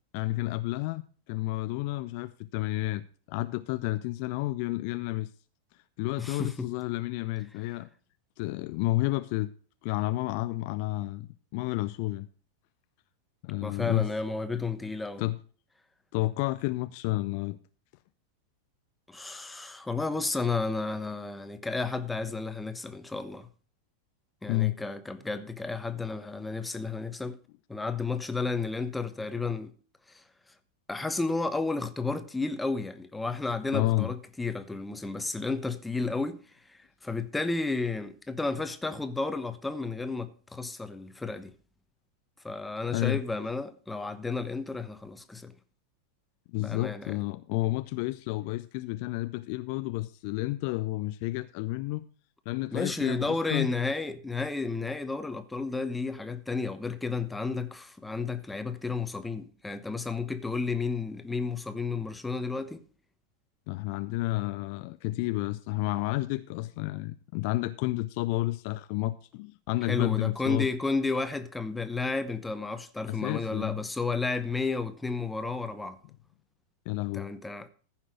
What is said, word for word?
يعني كان قبلها كان مارادونا مش عارف في الثمانينات، عدى بتاع ثلاثين سنة اهو، جال- جالنا ميسي دلوقتي اهو لسه ظاهر لامين يامال. فهي ت- موهبة بت... على مر... على مر العصور يعني. ما آه فعلا هي بس موهبتهم تقيلة أوي. تت- توقعك إيه الماتش النهاردة؟ والله بص، أنا أنا أنا يعني كأي حد عايزنا إن احنا نكسب إن شاء الله. يعني مم. ك... كبجد كأي حد، أنا أنا نفسي إن احنا نكسب ونعدي الماتش ده، لأن الإنتر تقريبا حاسس إن هو أول اختبار تقيل أوي. يعني هو احنا عدينا اه. باختبارات كتيرة طول الموسم، بس الإنتر تقيل أوي. فبالتالي أنت ما ينفعش تاخد دوري الأبطال من غير ما تخسر الفرقة دي. فأنا شايف ايوه بأمانة لو عدينا الإنتر احنا خلاص كسبنا. بأمانة بالظبط. يعني. آه، هو ماتش باريس لو باريس كسبت يعني هيبقى تقيل برضه، بس الانتر هو مش هيجي اتقل منه، لان طريقة ماشي، لعبه دوري اصلا. نهائي نهائي نهائي دوري الأبطال ده ليه حاجات تانية، وغير كده أنت عندك عندك لعيبة كتيرة مصابين. يعني أنت مثلا ممكن تقول لي مين مين مصابين من برشلونة دلوقتي؟ احنا عندنا كتيبة، بس احنا ما معناش دكة اصلا يعني. انت عندك كوندي اتصاب اهو لسه اخر ماتش، عندك حلو، بلدي ده كوندي متصاب. كوندي واحد كان ب- لاعب، أنت ما أعرفش تعرف المعلومة دي اساسي ولا لأ، اه. بس هو لاعب مية واتنين مباراة ورا بعض. يا أنت لهوي. أنت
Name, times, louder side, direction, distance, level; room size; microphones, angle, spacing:
voice 1, 0.1-5.3 6.0-7.9 8.4-9.5 9.8-12.3 13.4-14.1 15.2-15.4 16.1-17.6 24.5-24.8 33.7-34.1 42.9-43.2 46.5-52.1 52.5-53.7 63.7-70.7 73.1-73.8 76.9-77.3, left 18 dB, 45° left, 0.5 m, -31 dB
voice 2, 6.2-6.7 13.6-15.2 19.1-23.5 24.4-27.4 27.7-29.7 30.1-30.2 30.9-36.4 37.0-41.5 42.4-45.5 46.6-47.2 52.7-62.8 69.8-76.0 77.1-77.7, left 3 dB, 5° left, 1.0 m, -32 dB
14.5 x 5.8 x 5.8 m
figure-of-eight pair, 90°, 0 cm